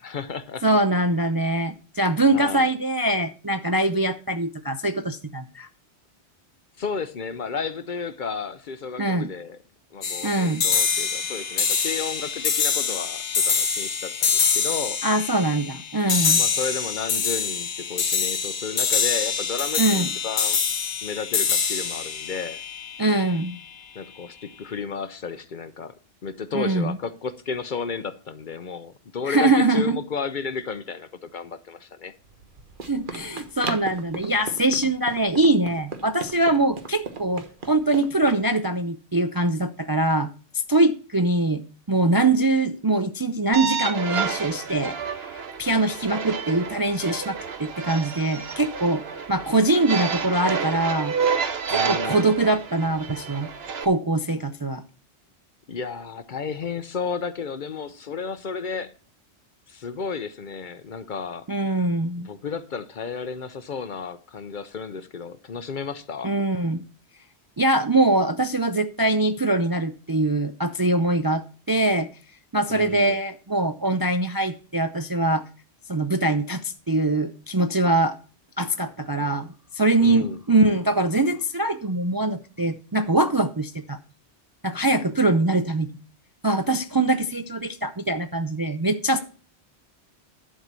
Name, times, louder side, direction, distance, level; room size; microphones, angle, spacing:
voice 1, 0.0-0.6 2.3-2.7 6.8-9.6 9.9-15.0 16.3-20.6 21.0-22.6 23.9-25.9 26.2-32.1 51.7-52.3 55.7-58.9 59.7-61.5 62.2-66.3 72.7-73.2 80.0-80.4, left 5 dB, 50° left, 0.8 m, -33 dB
voice 2, 0.6-5.7 9.0-9.3 10.2-10.6 15.0-16.4 19.8-20.1 23.0-23.6 26.5-27.0 29.3-30.0 32.9-49.0 49.3-51.1 51.7-53.5 53.8-54.8 61.5-62.3 66.2-66.8 67.6-72.1 72.5-75.4 75.9-78.2 78.6-79.5 79.7-84.0 84.6-85.9 86.4-89.2, right 2 dB, 30° right, 0.4 m, -23 dB
sound 1, 10.0-23.5, left 6 dB, 85° left, 1.4 m, -25 dB
Run, 32.2-38.4, right 4 dB, 50° right, 1.3 m, -37 dB
sound 2, 43.5-53.8, right 6 dB, 65° right, 1.2 m, -29 dB
11.0 x 4.4 x 7.4 m
omnidirectional pair, 1.1 m